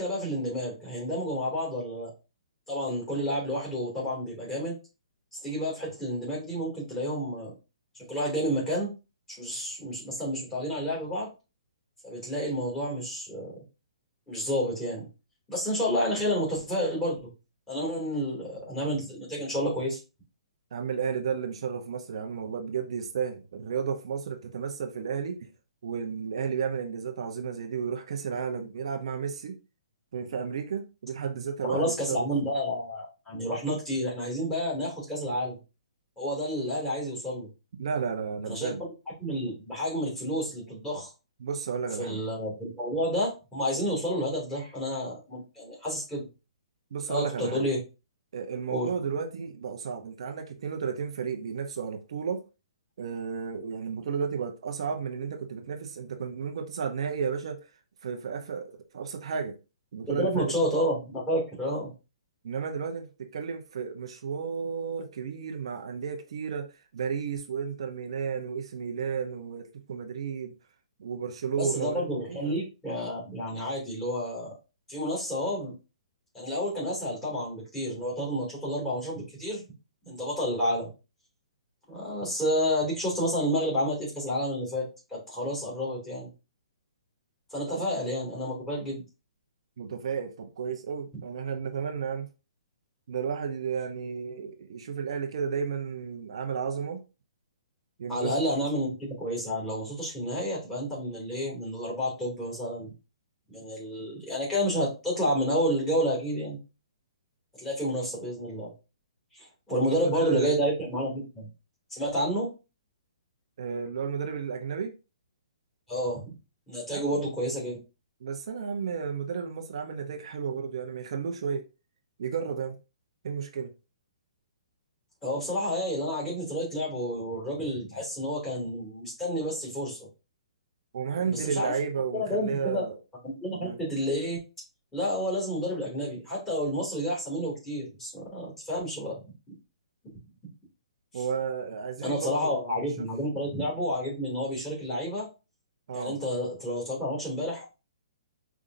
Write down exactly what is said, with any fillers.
بقى في الاندماج هيندمجوا مع بعض ولا لا؟ طبعا كل لاعب لوحده طبعا بيبقى جامد، بس تيجي بقى في حته الاندماج دي ممكن تلاقيهم آه، عشان كل واحد جاي من مكان مش مش, مش مثلا مش متعودين على لعب بعض، فبتلاقي الموضوع مش آه، مش ظابط يعني. بس ان شاء الله يعني خير، انا متفائل برضه، انا من هنعمل نتائج ان شاء الله كويسه. يا عم الاهلي ده اللي مشرف مصر يا عم، والله بجد يستاهل. الرياضه في مصر بتتمثل في الاهلي، والاهلي بيعمل انجازات عظيمه زي دي ويروح كاس العالم بيلعب مع ميسي في في امريكا، دي في حد ذاتها لوحدها وخلاص كاس تشرف. العالم بقى يعني رحناه كتير، احنا عايزين بقى ناخد كاس العالم، هو ده اللي الاهلي عايز يوصل له. لا لا لا انا انا شايف بجد. برضه بحجم ال- بحجم الفلوس اللي بتتضخ بص اقول لك على في حاجه ال- في الموضوع ده، هم عايزين يوصلوا للهدف ده، انا م- يعني حاسس كده. بص اقول انا لك كنت على هقول حاجه ايه؟ الموضوع قول. دلوقتي بقى صعب، انت عندك اتنين وتلاتين فريق بينافسوا على بطولة. آه يعني البطولة دلوقتي بقت أصعب من إن أنت كنت بتنافس، أنت كنت ممكن تصعد نهائي يا باشا في في, أف... في أبسط حاجة ده البطولة اللي ثلاث فاتت. ماتشات اه انا فاكر اه. إنما دلوقتي أنت بتتكلم في مشوار كبير مع أندية كتيرة، باريس وإنتر ميلان وإيس ميلان وأتلتيكو مدريد بس وبرشلونة ده وريال برضه مدريد. بيخليك آه، يعني عادي اللي هو في منافسه اه. يعني الاول كان اسهل طبعا بكتير، اللي هو ثلاث ماتشات ولا اربع ماتشات بالكتير انت بطل العالم. آه، بس آه، اديك شفت مثلا المغرب عملت ايه في كاس العالم اللي فات، كانت خلاص قربت يعني. فانا اتفائل يعني، انا متفائل جدا. متفائل، طب كويس أوي يعني، إحنا بنتمنى يعني ده الواحد يعني يشوف الأهلي كده دايما عامل عظمة، على الاقل ينبسط. هنعمل نتيجه كويسه يعني، لو ما وصلتش للنهائي هتبقى انت من الايه، من الاربعه التوب مثلا، من ال... يعني كده مش هتطلع من اول جوله اكيد يعني، هتلاقي في منافسه باذن الله. طب والمدرب برضه اللي جاي ده والمدرب هيفرق معانا جدا. سمعت عنه؟ آه، اللي هو المدرب الأجنبي. اه، يا نتائجه عم برضه كويسه جدا. بس أنا يا عم المدرب المصري عامل نتائج حلوة برضه يعني، ما يخلوه شوية يجرب يعني، إيه المشكلة؟ هو بصراحه هايل، انا عاجبني طريقه لعبه، والراجل تحس ان هو كان مستني بس الفرصه. بس ومهندل مش عارف اللعيبة عندنا دايما وبيخليها كده، عندنا حته يعني. اللي ايه، لا هو لازم المدرب الاجنبي حتى لو المصري ده احسن منه بكتير، بس ما تفهمش بقى. هو انا عايزين برضه بصراحه عاجبني نشوف. عاجبني طريقه لعبه، وعاجبني ان هو بيشارك اللعيبه. يعني انت اه. لو اتفرجت على ماتش امبارح،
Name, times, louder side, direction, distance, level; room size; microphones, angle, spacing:
voice 1, 0.0-2.1 2.7-4.7 5.4-7.5 8.1-8.9 9.4-11.3 12.0-13.5 14.3-15.1 15.5-17.2 17.7-20.0 31.6-35.6 36.2-37.5 38.5-38.7 39.2-41.1 42.0-46.3 47.1-47.8 48.7-48.9 60.1-61.9 71.6-74.5 74.9-75.7 76.3-79.6 80.0-80.9 81.9-84.9 85.1-86.3 87.5-89.0 98.1-102.9 103.5-106.6 107.6-108.7 109.3-111.5 111.9-112.5 115.9-116.2 116.7-117.8 125.2-130.0 131.3-131.7 132.1-132.8 133.2-134.4 134.9-139.2 141.1-141.2 142.0-145.3 145.9-147.6, equal, 10° left, 2.7 m, -30 dB
voice 2, 20.7-25.5 25.8-29.6 30.1-32.3 37.8-38.8 41.4-42.2 46.9-47.7 48.3-52.4 53.0-57.7 58.0-59.6 59.9-60.5 62.4-70.5 71.0-72.6 87.7-87.9 89.8-92.3 93.1-97.0 98.0-98.4 109.7-110.6 113.6-114.9 116.9-117.2 118.2-121.7 122.2-122.8 123.2-123.7 130.9-133.0 133.5-133.8 141.1-143.1 145.9-146.2, right 6 dB, 60° right, 0.8 m, -33 dB
5.1 x 3.5 x 2.6 m
hypercardioid pair, 150°, 3 cm